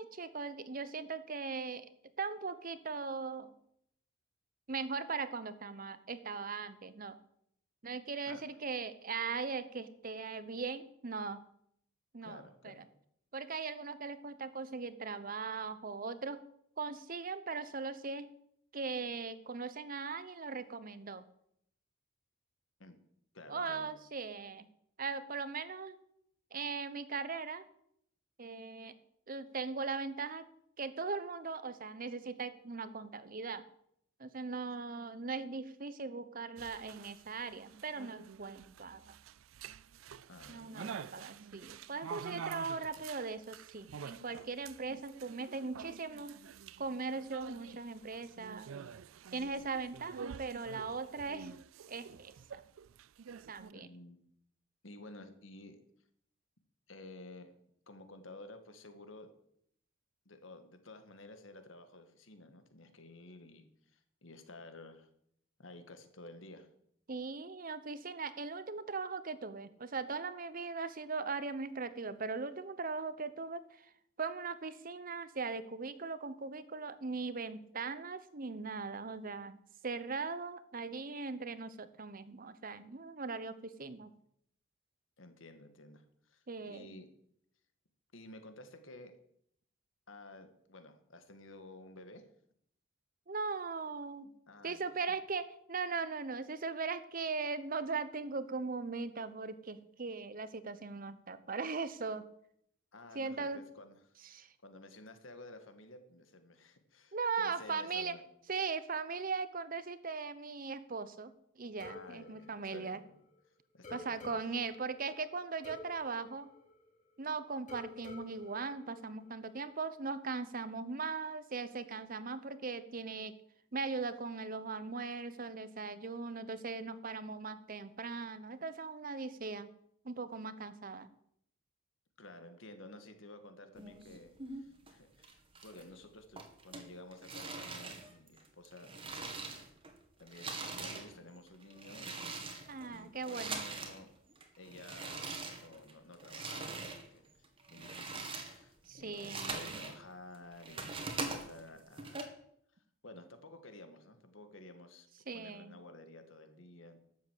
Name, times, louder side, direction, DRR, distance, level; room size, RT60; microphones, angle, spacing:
voice 1, 0.0-1.9 2.2-3.5 4.7-7.2 7.8-11.4 12.1-12.8 13.3-16.4 16.8-18.3 18.7-21.2 23.5-24.7 25.0-26.0 26.5-27.7 28.4-28.9 29.3-30.5 30.8-33.6 34.2-39.1 40.5-46.4 46.8-48.7 49.3-51.5 51.9-52.6 53.5-53.9 67.1-73.9 74.2-79.6 79.8-84.1 86.5-86.9 93.3-94.3 94.6-102.3 103.1-103.6 104.3-104.5 107.1-108.1 108.5-111.3 111.6-113.0 113.9-116.5 117.2-123.3 123.7-129.7 130.0-131.1 142.7-143.6 148.9-149.8 155.3-155.8, right 4 dB, 45° right, 14 dB, 0.8 m, -39 dB
voice 2, 12.2-12.8 22.8-23.0 23.3-23.9 40.3-41.1 53.7-54.2 54.8-55.8 56.9-57.5 57.9-59.3 60.3-65.1 65.6-66.7 85.2-87.1 88.1-89.1 90.1-92.3 94.5-95.2 102.9-108.2 111.8-113.2 113.7-114.4 132.2-135.4 135.6-139.6 140.2-144.1 144.6-147.3 147.7-152.4 153.0-155.1 155.3-157.0, left 2 dB, 70° left, 8 dB, 1.8 m, -53 dB
Himalaya Lodge Nepal atmosphere interior, 36.6-53.7, right 7 dB, 80° right, 0.4 m, -48 dB
sound 1, 111.8-113.4 113.8-117.2 117.7-119.6, left 2 dB, 40° left, 3.6 m, -52 dB
sound 2, 133.7-134.9 135.2-136.0 136.4-139.9 140.2-144.0 144.3-147.1 147.4-150.0 150.3-152.2, right 3 dB, 25° right, 1.7 m, -43 dB
12.5 x 7.7 x 8.2 m, 0.70 s
head